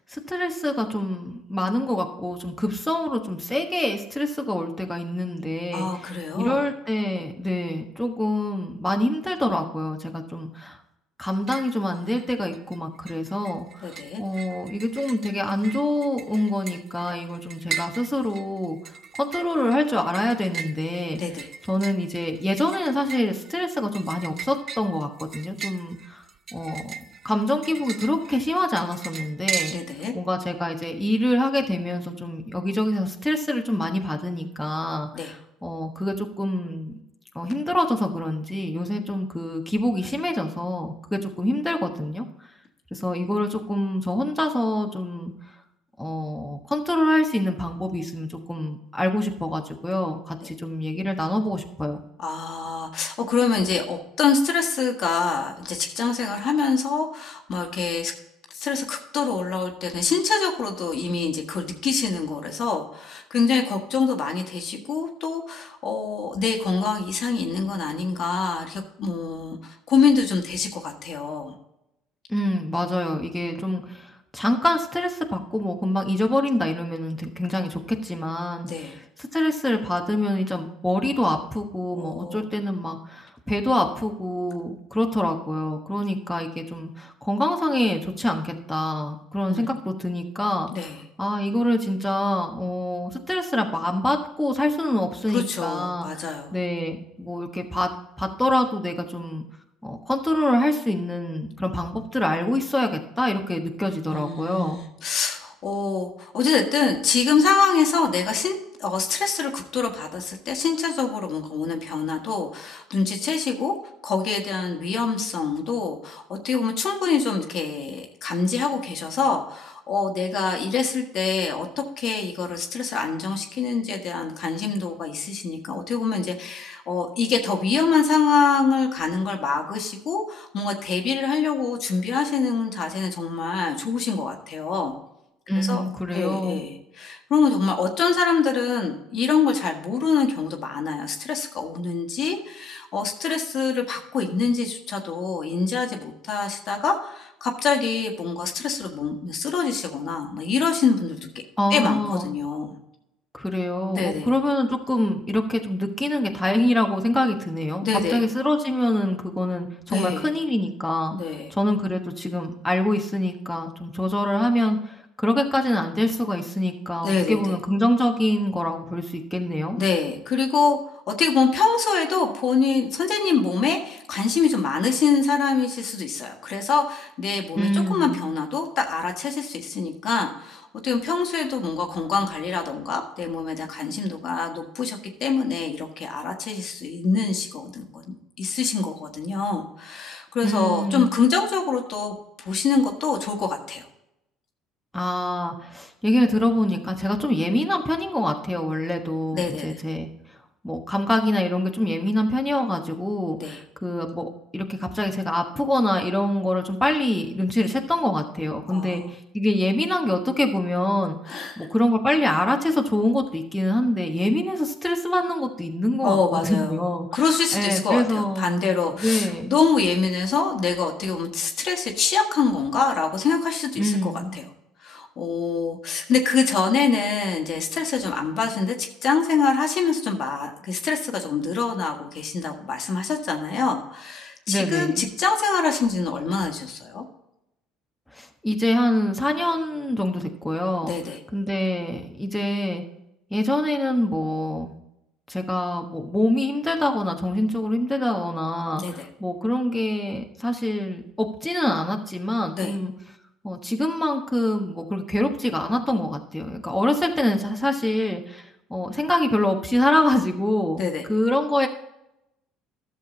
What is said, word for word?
스트레스가 좀 많은 것 같고 좀 급성으로 좀 세게 스트레스가 올 때가 있는데 아 그래요? 이럴 때 네 쪼금 많이 힘들더라고요. 제가 좀 감당이 좀 안 될 때가 있고 막 그래서 네네. 어 이게 좀 되게 안 좋은 거니까 이걸 좀 제가 스스로 컨트롤을 할 줄 알아야 되는데 네네. 저는 이제 예전에는 사실 스트레스가 좀 많이 없었던 것 같거든요. 좀 어 감정 기복이 그렇게 심하지 않았었는데 네네. 뭔가 제가 이제 일을 하게 되면서 좀 여기저기서 스트레스를 좀 많이 받으니까 네. 어 그게 쪼끔 어 힘들어져서 그런지 요새 좀 그 기복이 심해져서 그게 쪼끔 힘들거든요. 그래서 이거를 쪼끔 저 혼자서 좀 어 컨트롤할 수 있는 방법이 있으면 쪼끔 알고 싶어 가지고요. 같이 네. 좀 얘기를 나눠 보고 싶어요. 아. 어 그러면 인제 어떤 스트레스가 이제 직장 생활을 하면서 막 이렇게 스 스트레스 극도로 올라올 때는 신체적으로도 이미 인제 그걸 느끼시는 거라서 굉장히 걱정도 많이 되시고 또 어 '내 건강에 이상이 있는 건 아닌가.' 이렇게 뭐 고민도 좀 되실 것 같아요. 음 맞아요. 이게 좀 잠깐 스트레스 받고 뭐 '금방 잊어버린다.' 이러면은 되 굉장히 좋겠지만 네. 스트레스를 받으면 이제 머리도 아프고 뭐 어. 어쩔 때는 막 배도 아프고 그렇더라고요. 그러니까 이게 좀 '건강상에 좋지 않겠다.' 그런 음. 생각도 드니까 네. 아 이거를 진짜 어 스트레스를 뭐 안 받고 살 수는 그렇죠. 없으니까 맞아요. 네 뭐 이렇게 받 받더라도 내가 좀 어 '컨트롤을 할 수 있는 그런 방법들을 알고 있어야겠다.' 이렇게 느껴지더라고요. 음. 어 어찌 됐든 지금 상황에서 내가 신 어 스트레스를 극도로 받았을 때 신체적으로 뭔가 오는 변화도 눈치채시고 거기에 대한 위험성도 어떻게 보면 충분히 좀 이렇게 감지하고 계셔서 어 내가 이랬을 때 어떻게 이거를 스트레스를 안정시키는지에 대한 관심도가 있으시니까 어떻게 보면 인제 어 이게 더 위험한 상황을 가는 걸 막으시고 뭔가 대비를 하려고 준비하시는 자세는 정말 좋으신 것 같아요. 음 그래서 그래요? 예예. 그러면 정말 어떤 사람들은 이런 걸 잘 모르는 경우도 많아요. 스트레스가 오는지 어 스트레스를 받고 있는지조차도 인지하지 못하시다가 갑자기 뭔가 스트레스로 몸이 쓰러지시거나 막 이러시는 분들도 꽤 꽤 아. 많거든요. 그래요? 어 네네. 그러면은 쪼끔 이렇게 좀 느끼는 게 다행이라고 생각이 드네요. 네네. 갑자기 쓰러지면은 그거는 정말 예. 큰일이니까 네. 저는 그래도 지금 알고 있으니까 좀 조절을 하면 그렇게까지는 안 될 수가 있으니까 어떻게 보면 네네네. 긍정적인 거라고 볼 수 있겠네요. 네. 그리고 어떻게 보면 평소에도 본인 선생님 몸에 관심이 좀 많으신 사람이실 수도 있어요. 그래서 내 몸에 쪼끔만 음. 변화도 딱 알아채실 수 있으니까 어떻게 보면 평소에도 뭔가 건강 관리라든가 내 몸에 대한 관심도가 높으셨기 때문에 이렇게 알아채실 수 있는 시거든 건 있으신 거거든요. 그래서 좀 음. 긍정적으로 또 보시는 것도 좋을 것 같아요. 아 얘기를 들어보니까 제가 좀 예민한 편인 것 같아요 원래도. 이제 네네. 제 뭐 감각이나 이런 게 좀 예민한 편이어 가지고 네. 그 뭐 이렇게 갑자기 제가 아프거나 이런 거를 좀 빨리 눈치를 챘던 것 같아요. 아. 근데 이게 예민한 게 어떻게 보면 뭐 그런 걸 빨리 알아채서 좋은 것도 있기는 한데 예민해서 스트레스 받는 것도 있는 것 어 맞아요. 같거든요. 그러실 수도 예 있을 것 같아요. 그래서 반대로 네. '너무 예민해서 내가 어떻게 보면 스트레스에 취약한 건가?'라고 생각하실 수도 있을 것 음. 같아요. 어 근데 그전에는 인제 스트레스를 좀 안 받으셨는데 직장 생활 하시면서 좀 마 그 스트레스가 좀 늘어나고 계신다고 말씀하셨잖아요. 지금 네네. 직장 생활하신 지는 얼마나 되셨어요? 이제 한 사 년 정도 됐고요. 네네. 근데 이제 예전에는 뭐 제가 뭐 몸이 힘들다거나 정신적으로 힘들다거나 네네. 뭐 그런 게 사실 없지는 않았지만 네. 좀 어 지금만큼 뭐 그렇게 괴롭지가 않았던 것 같아요. 그러니까 어렸을 때는 사 사실 어 생각이 별로 없이 살아 가지고 네네. 그런 거에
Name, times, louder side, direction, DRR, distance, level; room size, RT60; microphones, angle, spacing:
voice 1, 0.1-6.1 6.3-10.8 11.2-13.9 14.2-18.8 19.2-21.2 21.7-26.2 26.5-26.9 27.2-29.8 30.1-36.9 37.3-42.2 42.9-45.3 46.0-52.0 72.3-79.0 79.3-90.9 91.2-97.9 98.2-99.4 99.8-104.8 135.5-136.6 151.6-152.3 153.3-157.8 158.1-161.1 161.5-169.8 177.6-178.2 190.4-191.1 194.9-200.1 200.6-217.2 217.5-218.5 218.9-219.6 223.8-224.3 234.5-235.1 238.1-240.9 241.3-242.8 243.3-244.7 245.3-252.9 253.4-260.8 261.1-261.7, left 1 dB, 10° left, 2 dB, 1.2 m, -25 dB
voice 2, 5.7-6.6 13.8-14.2 21.2-21.5 29.7-30.1 35.1-35.3 52.2-58.1 58.5-71.5 78.6-79.0 81.9-82.5 89.5-89.7 90.7-91.0 95.3-96.5 104.1-113.7 114.0-134.9 135.5-135.8 136.1-151.2 151.7-152.8 153.9-154.3 157.8-158.2 159.9-160.3 161.1-161.5 167.0-167.6 169.7-170.8 171.1-193.8 199.3-199.8 203.4-203.6 208.7-209.0 211.3-211.7 216.0-216.8 217.1-224.0 224.3-224.4 224.8-237.0 240.8-241.2 248.8-249.1 252.6-252.8 260.8-261.0, left 5 dB, 55° left, 3 dB, 1.7 m, -25 dB
sound 1, 11.2-11.8 12.1-12.8 13.1-30.1, right 7 dB, 45° right, 0.5 m, -36 dB
12.0 x 6.5 x 4.0 m, 0.86 s
supercardioid pair, 80°, 0 cm